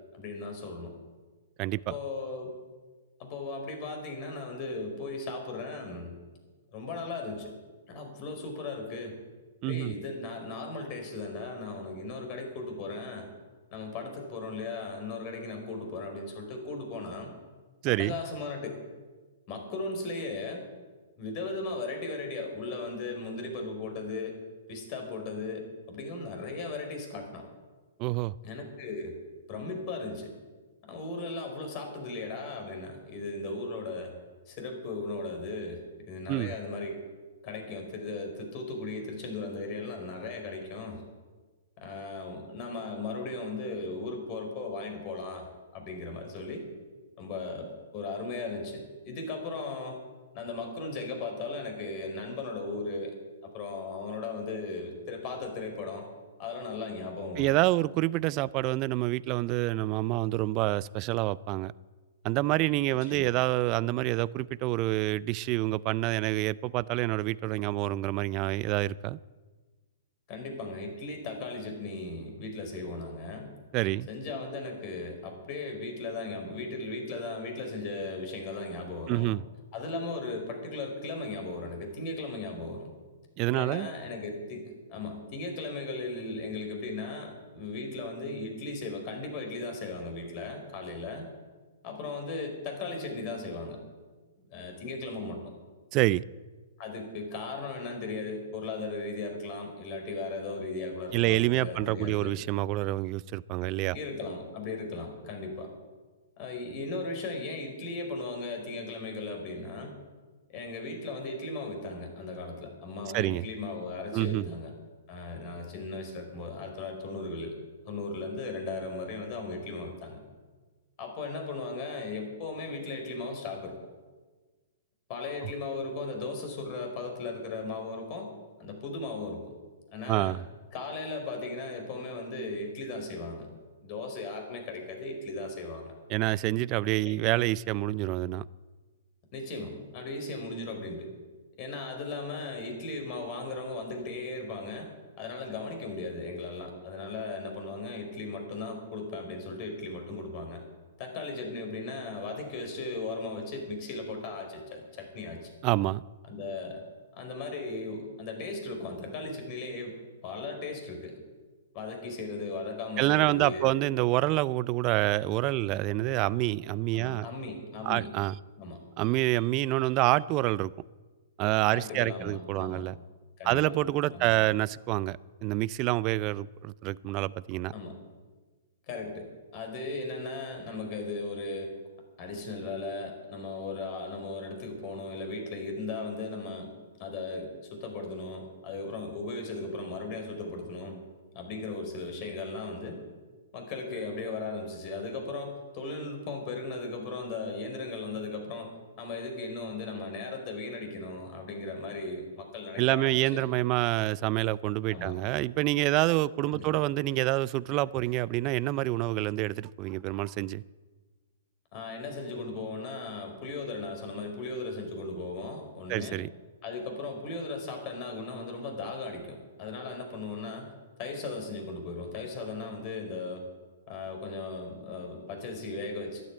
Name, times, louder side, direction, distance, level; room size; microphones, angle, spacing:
voice 1, 0.1-0.9 1.9-2.5 3.2-6.1 6.7-7.5 7.9-9.2 9.7-13.3 13.7-17.3 17.8-19.0 19.5-20.6 21.2-24.4 24.7-27.4 28.4-29.1 29.5-30.3 30.8-34.1 34.5-36.9 37.4-41.0 41.8-45.5 45.7-46.6 47.2-50.0 50.3-53.2 53.4-56.1 56.4-57.6 63.1-63.3 70.3-73.6 74.1-79.3 79.7-82.9 83.5-91.3 91.8-93.8 94.5-95.4 96.8-102.4 103.6-105.7 106.4-110.0 110.5-114.7 115.1-117.6 117.8-120.2 121.0-123.8 125.1-128.3 128.6-129.5 129.9-130.3 130.7-133.5 133.8-135.9 137.0-137.2 139.3-141.1 141.6-144.9 145.2-150.6 151.0-155.5 156.2-156.8 157.1-159.9 160.2-161.2 161.7-163.7 166.9-168.1 168.6-168.8 171.7-172.9 173.4-173.7 174.1-174.3 177.7-177.9 178.9-181.7 182.2-186.7 187.0-191.0 191.3-193.0 193.5-198.7 199.0-203.4 204.9-205.1 206.5-206.7 211.7-216.2 216.6-223.4 223.9-226.2, left 3 dB, 40° left, 4.9 m, -37 dB
voice 2, 1.6-1.9 9.6-9.9 17.8-18.2 28.0-28.3 36.3-36.5 57.4-61.7 62.2-69.2 73.7-74.1 79.1-79.4 83.4-83.9 95.9-96.2 101.1-104.0 113.1-113.5 114.1-114.5 130.1-130.4 136.1-138.4 155.6-156.0 163.0-167.3 167.9-168.3 169.0-170.7 171.4-172.9 173.4-177.7 202.8-210.6 215.9-216.3, right 17 dB, 35° right, 0.4 m, -27 dB
12.0 x 12.0 x 9.7 m
hypercardioid pair, 135°, 0 cm